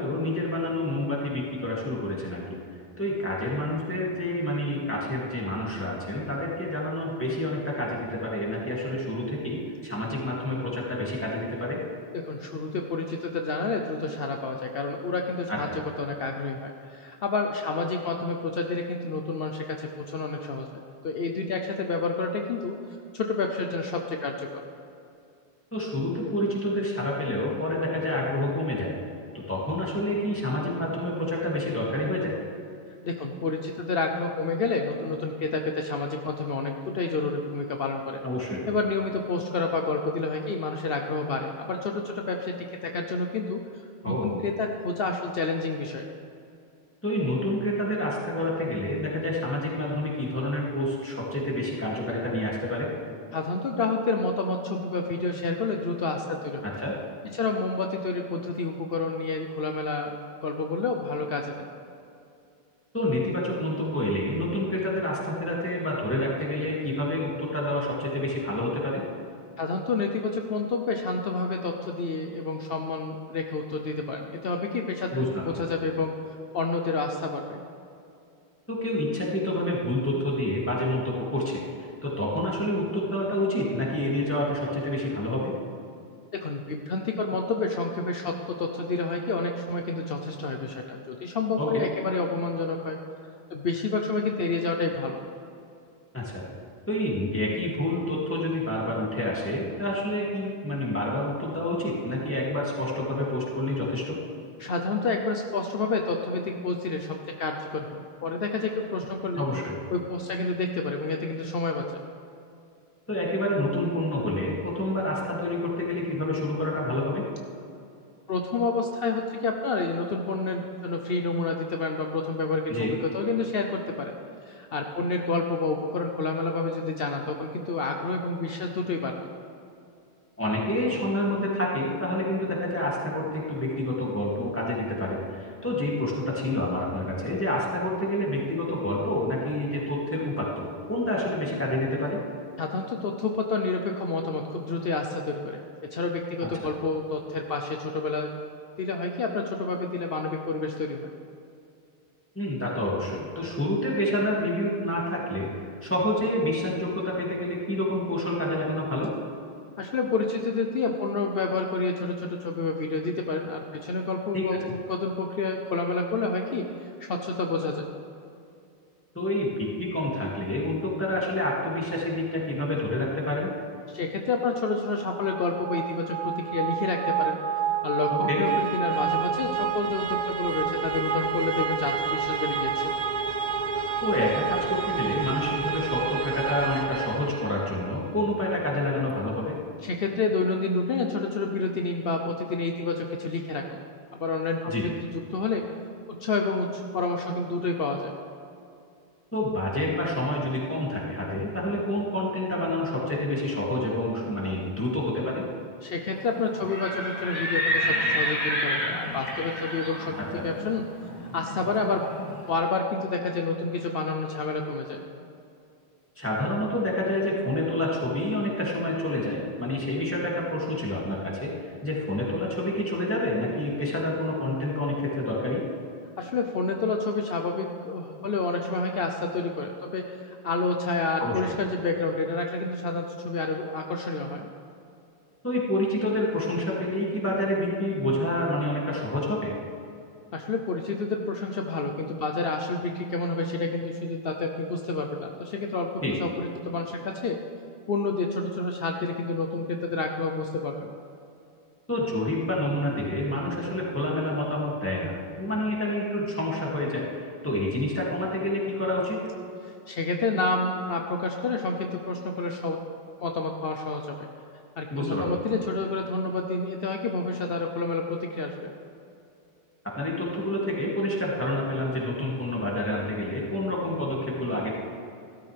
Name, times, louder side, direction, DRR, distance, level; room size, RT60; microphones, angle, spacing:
voice 1, 0.0-2.6 3.0-11.8 15.5-15.8 25.7-28.9 29.5-32.4 38.2-38.6 44.0-44.3 47.0-52.9 56.6-56.9 62.9-69.0 75.1-75.5 78.7-85.5 91.6-91.8 96.1-96.4 96.9-104.2 109.4-109.8 113.1-117.2 122.7-122.9 130.4-142.2 152.4-155.5 155.8-159.1 164.3-164.6 169.1-173.5 178.1-178.4 184.0-189.6 194.7-194.9 199.3-205.4 210.2-210.4 216.2-225.6 231.2-231.4 235.4-239.5 246.0-246.1 251.9-259.2 264.9-265.3 270.0-274.8, left 1 dB, 10° left, -5 dB, 2.5 m, -28 dB
voice 2, 12.1-15.7 16.0-22.7 23.1-24.6 33.0-38.2 38.7-43.6 44.0-46.1 53.3-56.6 57.2-60.2 60.4-61.7 69.6-75.1 75.4-76.1 76.5-77.6 86.3-93.0 93.5-95.3 104.6-109.4 109.9-111.9 118.3-124.1 124.5-129.2 142.6-145.6 145.9-148.3 148.8-151.1 159.8-166.7 167.0-167.9 173.9-177.4 177.7-182.9 189.8-193.8 194.1-195.8 196.1-198.1 205.8-210.2 210.4-210.9 211.3-212.1 212.5-215.0 226.2-234.5 240.3-245.9 246.2-247.4 247.9-250.9 259.6-262.8 263.2-264.2 264.8-268.7, left 3 dB, 70° left, 3 dB, 1.0 m, -29 dB
sound 1, 175.1-187.9, right 7 dB, 55° right, 0.7 m, -29 dB
Livestock farm animals working animals, 206.5-212.4, left 1 dB, 45° left, 2.0 m, -29 dB
15.5 x 13.0 x 3.4 m, 2.5 s
omnidirectional pair, 1.0 m